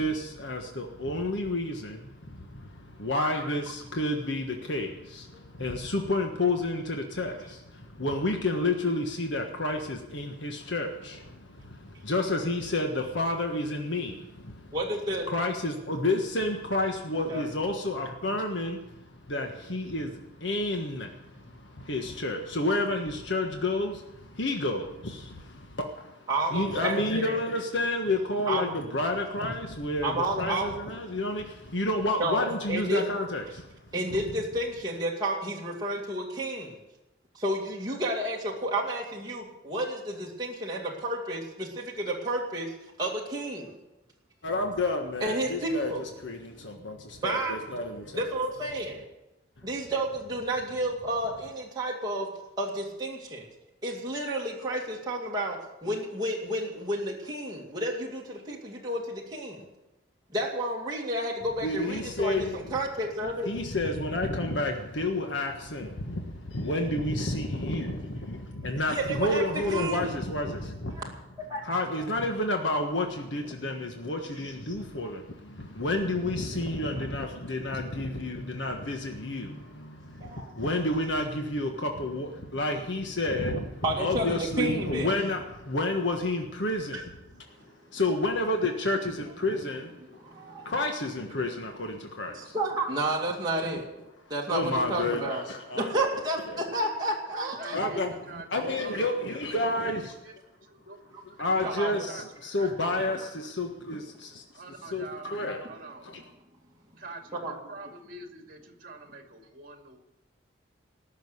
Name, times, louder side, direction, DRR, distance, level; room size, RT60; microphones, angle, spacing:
voice 1, 0.0-14.7 15.3-33.7 44.4-48.2 61.6-62.7 63.4-71.0 71.6-87.0 87.9-90.2 90.6-92.5 94.5-96.1 96.5-96.6 97.7-98.1 98.5-100.1 101.4-104.4 104.9-105.7 106.0-106.2, left 2 dB, 70° left, 3 dB, 1.5 m, -30 dB
voice 2, 14.7-15.3 17.3-17.5 26.3-27.4 28.5-28.7 30.0-30.7 32.2-33.0 33.9-36.8 37.3-43.8 45.2-46.0 47.2-47.6 48.1-49.0 49.6-52.3 52.6-53.5 53.8-59.7 60.3-63.5 68.9-69.4 69.7-70.2 70.9-71.0 71.5-71.6 72.0-72.1 80.2-80.5 83.8-85.1 86.9-87.0 90.2-90.7 92.3-93.9 94.3-95.4 95.8-97.9 101.6-102.1 102.6-102.7 107.3-107.5, right 1 dB, 20° right, -4 dB, 2.2 m, -31 dB
voice 3, 96.7-99.1 100.2-100.3 100.7-101.0 101.5-102.2 104.5-105.3 105.7-106.1 107.0-110.0, right 2 dB, 45° right, 3 dB, 2.3 m, -45 dB
19.5 x 6.6 x 9.6 m, 0.96 s
head